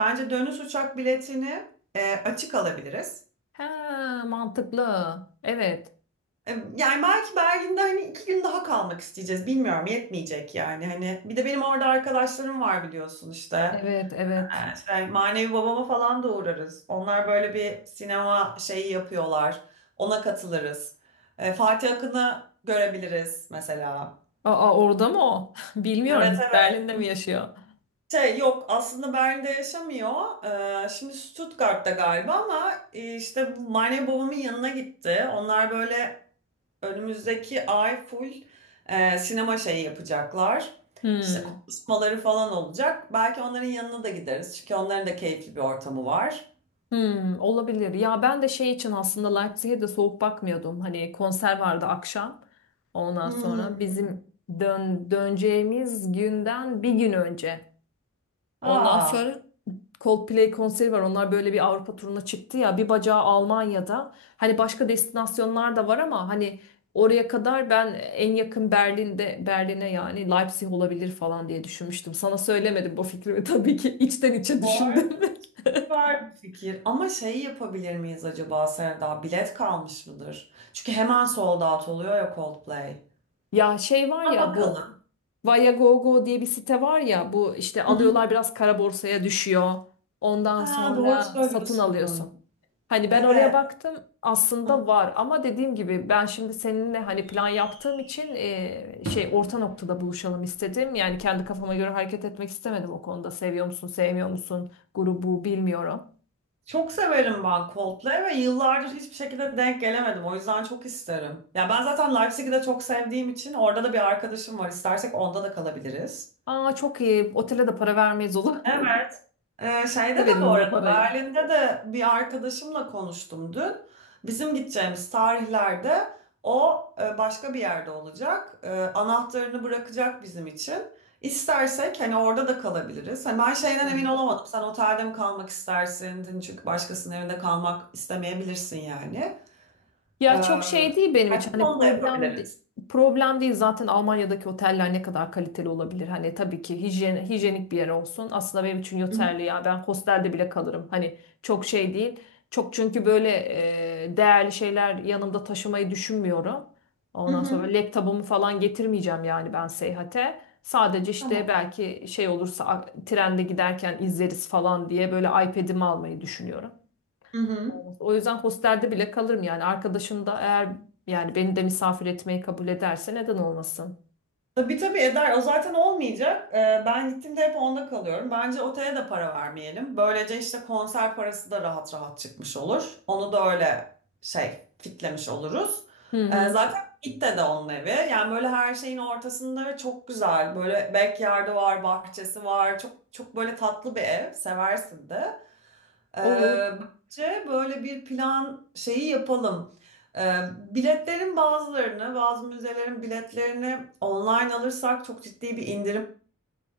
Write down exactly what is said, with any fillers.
Bence dönüş uçak biletini, eee, açık alabiliriz. He, mantıklı. Evet. Emm, yani, belki Berlin'de, hani, iki gün daha kalmak isteyeceğiz. Bilmiyorum, yetmeyecek yani, hani. Bir de benim orada arkadaşlarım var biliyorsun, işte. Evet, evet. Eee, şey, manevi babama falan da uğrarız. Onlar böyle bir sinema şeyi yapıyorlar. Ona katılırız. Eee, Fatih Akın'ı görebiliriz mesela. A, a! Orada mı o? Evet, Bilmiyorum. evet. Berlin'de mi yaşıyor? Şey, yok aslında Berlin'de yaşamıyor. Eee, şimdi Stuttgart'ta galiba ama, eee, işte, bu manevi babamın yanına gitti. Onlar böyle önümüzdeki ay full, eee, sinema şeyi yapacaklar. İşte, Hımm. konuşmaları falan olacak. Belki onların yanına da gideriz. Çünkü onların da keyifli bir ortamı var. Hımm, olabilir. Ya, ben de şey için aslında Leipzig'e de soğuk bakmıyordum. Hani, konser vardı akşam. Ondan sonra Hımm. bizim dön döneceğimiz günden bir gün önce. Ondan A! sonra Coldplay konseri var. Onlar böyle bir Avrupa turuna çıktı ya, bir bacağı Almanya'da. Hani, başka destinasyonlar da var ama, hani, oraya kadar ben en yakın Berlin'de Berlin'e yani Leipzig olabilir falan diye düşünmüştüm. Sana söylemedim bu fikrimi tabii ki. İçten içe Bu arada düşündüm. süper bir fikir ama şeyi yapabilir miyiz acaba Sevda, bilet kalmış mıdır? Çünkü hemen sold out oluyor ya Coldplay. Ya, şey var Ona ya, bu bakalım. Viagogo diye bir site var ya, bu, işte, Hı hı. alıyorlar biraz kara borsaya düşüyor. Ondan Ha, doğru sonra satın söylüyorsun. alıyorsun. Hani, ben oraya Evet. baktım, Hı. aslında var ama dediğim gibi ben şimdi seninle, hani, plan yaptığım için, eee, şey, orta noktada buluşalım istedim. Yani kendi kafama göre hareket etmek istemedim o konuda. Seviyor musun, sevmiyor musun grubu bilmiyorum. Çok severim ben Coldplay ve yıllardır hiçbir şekilde denk gelemedim. O yüzden çok isterim. Ya, ben zaten Leipzig'i de çok sevdiğim için orada da bir arkadaşım var. İstersek onda da kalabiliriz. A, çok iyi. Otele de para vermeyiz o zaman. Evet. Eee, şeyde de bu Severim o arada parayı. Berlin'de de bir arkadaşımla konuştum dün. Bizim gideceğimiz tarihlerde o, eee, başka bir yerde olacak. Eee, anahtarını bırakacak bizim için. İstersek, hani, orada da kalabiliriz. Hani, ben şeyden emin Hımm. olamadım. Sen otelde mi kalmak istersin? Hani, çünkü başkasının evinde kalmak istemeyebilirsin yani. Ya, çok Eee, şey değil benim için, belki hani, onu da problem de yapabiliriz. problem değil. Zaten Almanya'daki oteller ne kadar kaliteli olabilir? Hani, tabii ki hijyen hijyenik bir yer olsun. Aslında benim için Hı hı. yeterli ya. Ben hostelde bile kalırım. Hani, çok şey değil. Çok çünkü böyle, eee, değerli şeyler yanımda taşımayı düşünmüyorum. Hı Ondan sonra hı. laptopumu falan getirmeyeceğim yani ben seyahate. Sadece, işte, Tamam. belki şey olursa a trende giderken izleriz falan diye böyle iPad'imi almayı düşünüyorum. Hı hı. O yüzden hostelde bile kalırım yani. Arkadaşım da eğer yani beni de misafir etmeyi kabul ederse neden olmasın? Tabii, tabii eder. O zaten olmayacak. Eee, ben gittiğimde hep onda kalıyorum. Bence otele de para vermeyelim. Böylece, işte, konser parası da rahat rahat çıkmış olur. Onu da öyle şey, fitlemiş oluruz. Hı Eee, hı. zaten Gitte de onun evi. Yani, böyle, her şeyin ortasında ve çok güzel. Böyle, backyard'ı var, bahçesi var. Çok çok, böyle, tatlı bir ev. Seversin de. Olur. Eee, bence böyle bir plan şeyi yapalım. Eee, biletlerin bazılarını, bazı müzelerin biletlerini online alırsak çok ciddi bir indirim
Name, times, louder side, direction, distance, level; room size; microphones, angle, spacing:
voice 1, 0.0-1.6 1.9-3.1 6.5-13.8 14.3-19.6 20.0-20.8 21.4-24.1 26.1-26.7 28.1-36.1 36.8-38.4 38.9-40.7 41.2-41.4 41.9-46.4 53.2-53.7 58.6-59.2 74.6-75.0 75.9-76.2 76.4-83.0 84.2-84.8 87.9-88.1 90.6-92.2 93.1-93.5 94.7-94.8 106.7-116.2 118.6-119.1 119.6-126.1 126.4-130.9 131.2-139.3 140.3-140.9 141.3-142.3 149.1-149.2 157.3-157.6 161.2-161.4 167.3-167.8 174.6-183.9 184.2-184.6 184.8-185.8 186.0-195.4 196.1-196.8 197.1-199.6 200.1-206.0, right 3 dB, 30° right, 0.6 m, -26 dB
voice 2, 3.6-5.8 13.7-14.5 24.4-27.5 41.0-41.6 46.9-52.4 52.9-54.1 54.5-57.6 58.6-59.3 59.7-64.1 64.4-66.6 66.9-75.4 75.7-75.9 83.5-84.7 85.4-89.8 90.2-92.3 92.9-104.7 104.9-106.0 116.5-118.9 120.2-121.1 133.8-134.0 140.2-142.3 142.9-151.2 151.4-152.2 152.5-156.6 157.1-160.4 160.7-166.7 167.7-174.0 186.1-186.5 196.2-196.6, left 6 dB, 75° left, 0.3 m, -24 dB
sound 1, 95.7-101.7, right 2 dB, 70° right, 0.9 m, -43 dB
3.6 x 3.1 x 3.0 m
head